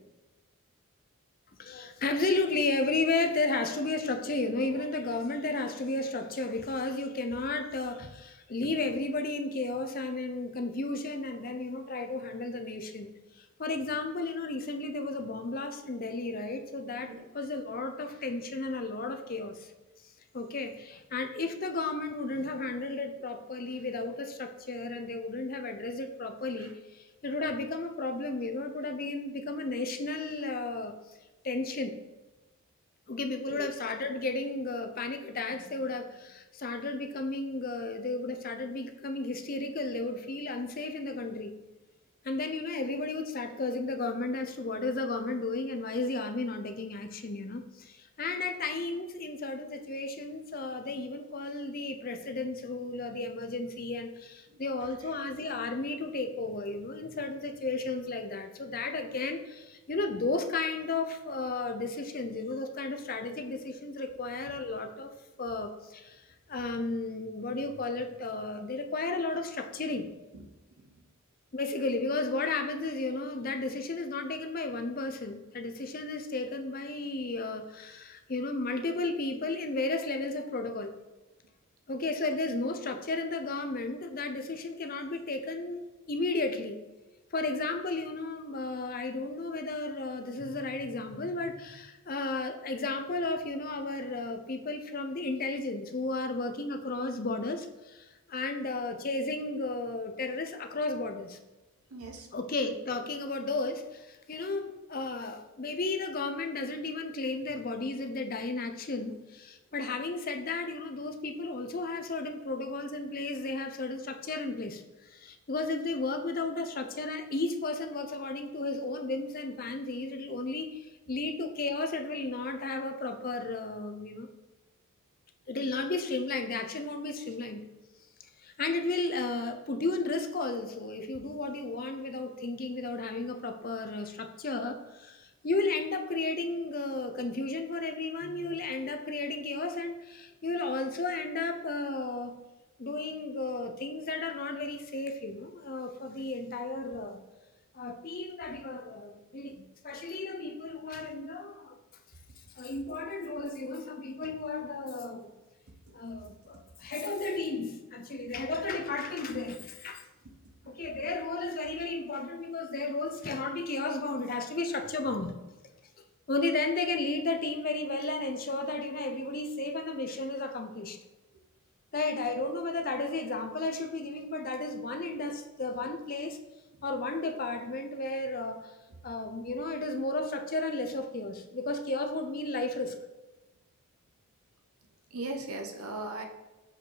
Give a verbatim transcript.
Absolutely, everywhere there has to be a structure. You know, even in the government, there has to be a structure because you cannot uh, leave everybody in chaos and in confusion and then, you know, try to handle the nation. For example, you know, recently there was a bomb blast in Delhi, right? So that was a lot of tension and a lot of chaos. Okay, and if the government wouldn't have handled it properly without a structure and they wouldn't have addressed it properly, it would have become a problem. You know, it would have been become a national uh, tension. Okay, people would have started getting uh, panic attacks. They would have started becoming. Uh, they would have started becoming hysterical. They would feel unsafe in the country. And then, you know, everybody would start cursing the government as to what is the government doing and why is the army not taking action, you know. And at times, in certain situations, uh, they even call the president's rule or the emergency, and they also ask the army to take over, you know, in certain situations like that. So, that again, you know, those kind of uh, decisions, you know, those kind of strategic decisions require a lot of, uh, um, what do you call it? Uh, they require a lot of structuring. Basically, because what happens is, you know, that decision is not taken by one person. The decision is taken by, uh, you know, multiple people in various levels of protocol. Okay, so if there's no structure in the government, that decision cannot be taken immediately. For example, you know, uh, I don't know whether uh, this is the right example, but uh, example of, you know, our uh, people from the intelligence who are working across borders and uh, chasing uh, terrorists across borders. Yes. Okay, talking about those, you know, uh, maybe the government doesn't even claim their bodies if they die in action. But having said that, you know, those people also have certain protocols in place, they have certain structure in place. Because if they work without a structure and each person works according to his own whims and fancies, it will only lead to chaos. It will not have a proper, uh, you know, it will not be streamlined. The action won't be streamlined, and it will uh, put you in risk also. If you do what you want without thinking, without having a proper uh, structure, you will end up creating uh, confusion for everyone. You will end up creating chaos, and you will also end up uh, doing uh, things that are not very safe, you know, uh, for the entire uh, uh, team that you are uh, leading, especially the people who are in the uh, important roles, you know, some people who are the uh, head of the teams, actually, the head of the departments there. Okay, their role is very, very important because their roles cannot be chaos bound, it has to be structure bound. Only then they can lead the team very well and ensure that, you know, everybody is safe and the mission is accomplished. Right, I don't know whether that is the example I should be giving, but that is one industry, one place or one department where, uh, um, you know, it is more of structure and less of chaos, because chaos would mean life risk. Yes, yes. Uh,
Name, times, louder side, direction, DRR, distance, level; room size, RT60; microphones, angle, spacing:
voice 1, 1.6-13.1 13.4-19.7 20.3-31.0 31.4-32.0 33.1-41.5 42.2-65.1 65.4-70.1 71.5-80.9 81.9-86.8 87.3-101.4 102.3-124.3 125.5-127.7 128.4-142.4 142.8-147.2 147.7-151.8 152.6-155.3 155.9-160.0 160.7-165.4 166.3-171.0 171.9-176.4 176.8-178.7 179.0-183.0, left 3 dB, 40° left, 6 dB, 0.6 m, -33 dB
voice 2, 101.9-102.3 185.1-186.2, right 2 dB, 85° right, 4 dB, 1.1 m, -38 dB
7.5 x 5.3 x 3.9 m, 1.1 s
head